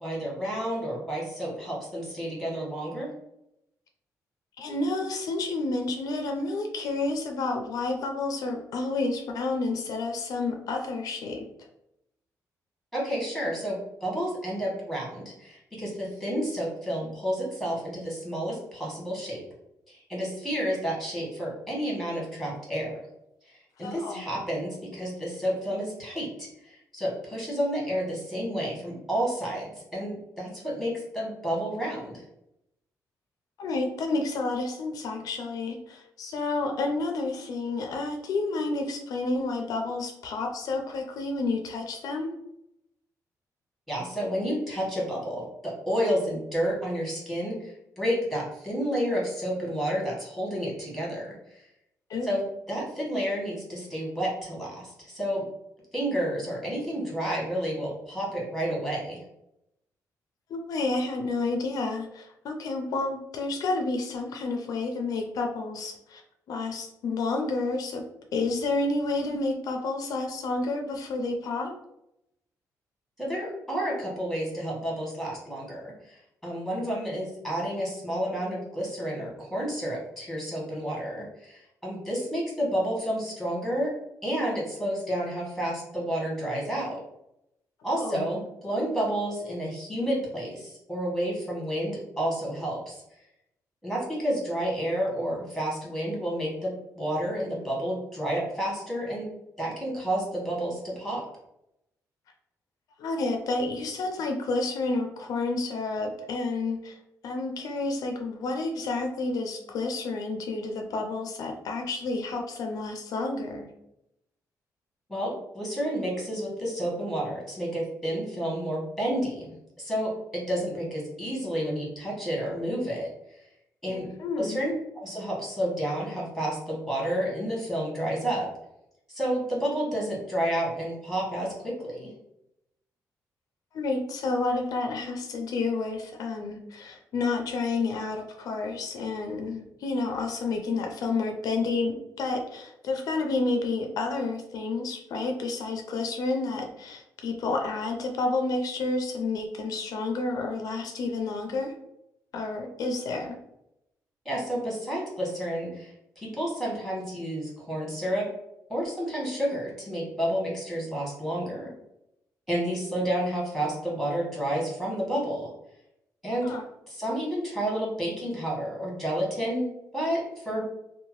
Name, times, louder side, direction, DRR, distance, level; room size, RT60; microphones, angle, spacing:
voice 1, 0.0-3.1 12.9-19.4 19.9-23.0 23.5-32.2 43.9-51.6 52.2-52.4 52.7-55.4 55.9-59.2 73.2-83.9 84.2-87.0 87.8-93.0 93.8-99.3 99.6-101.2 115.1-123.1 123.8-124.0 124.4-128.5 129.1-132.1 154.2-158.3 158.7-161.7 162.5-165.5 166.2-166.6 166.9-170.6, equal, ahead, -5 dB, 1.2 m, -30 dB
voice 2, 4.6-11.5 23.8-24.2 33.6-42.3 52.1-52.4 60.5-66.2 66.5-68.0 68.3-71.7 88.0-88.3 103.0-107.0 107.2-113.7 123.9-124.6 133.7-151.7 152.3-153.4 166.4-166.6, left 3 dB, 70° left, 3 dB, 0.4 m, -30 dB
2.8 x 2.1 x 2.9 m, 0.82 s
cardioid pair, 140°, 7 cm